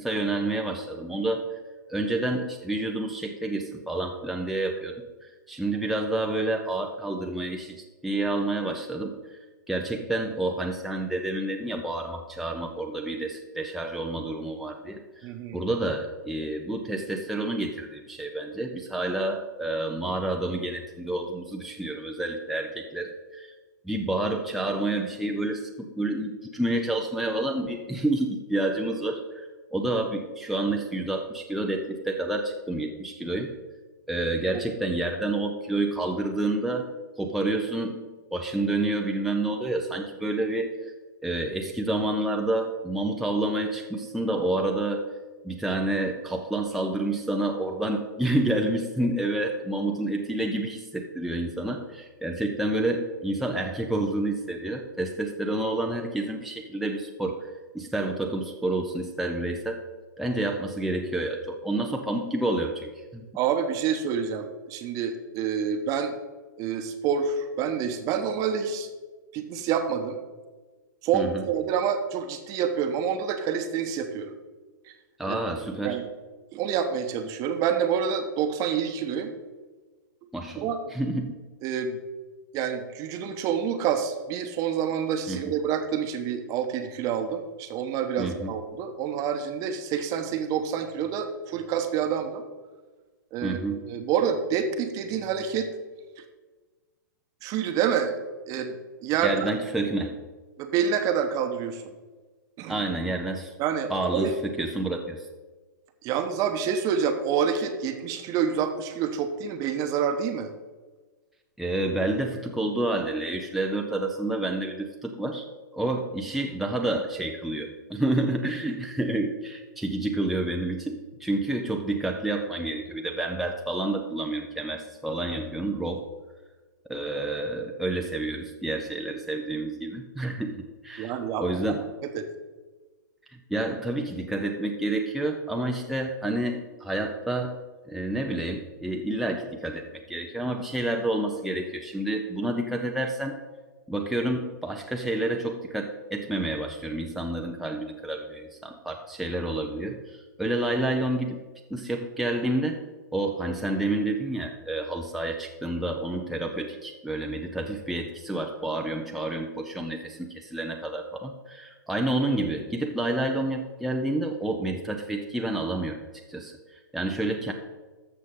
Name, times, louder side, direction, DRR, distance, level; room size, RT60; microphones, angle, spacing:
voice 1, 0.0-1.5 1.9-7.8 8.0-9.4 9.7-23.5 23.8-29.5 29.7-33.5 34.1-36.9 37.2-40.9 41.2-45.1 45.4-57.5 57.7-59.8 60.2-63.2 71.1-71.4 75.2-76.0 80.3-81.3 85.3-85.5 88.2-88.5 93.4-93.8 99.2-100.1 102.7-103.5 103.9-105.3 111.6-115.5 115.7-126.0 126.9-130.6 130.8-131.8 133.5-137.6 137.9-143.4 143.9-151.4 151.7-152.8 153.1-166.0 166.3-167.5, right 2 dB, ahead, 1 dB, 0.7 m, -29 dB
voice 2, 15.2-15.6 34.5-34.6 63.3-66.1 66.6-68.9 69.3-70.2 71.0-74.3 75.2-75.4 75.8-76.1 76.5-79.3 80.6-80.8 81.6-82.0 82.5-92.4 93.3-95.7 96.2-96.3 97.4-98.2 98.5-98.7 99.0-99.5 100.6-101.8 102.6-102.8 103.6-104.4 106.0-110.5 131.0-132.3, right 7 dB, 35° right, 7 dB, 1.1 m, -28 dB
13.0 x 6.7 x 3.7 m, 1.3 s
figure-of-eight pair, 115°, 11 cm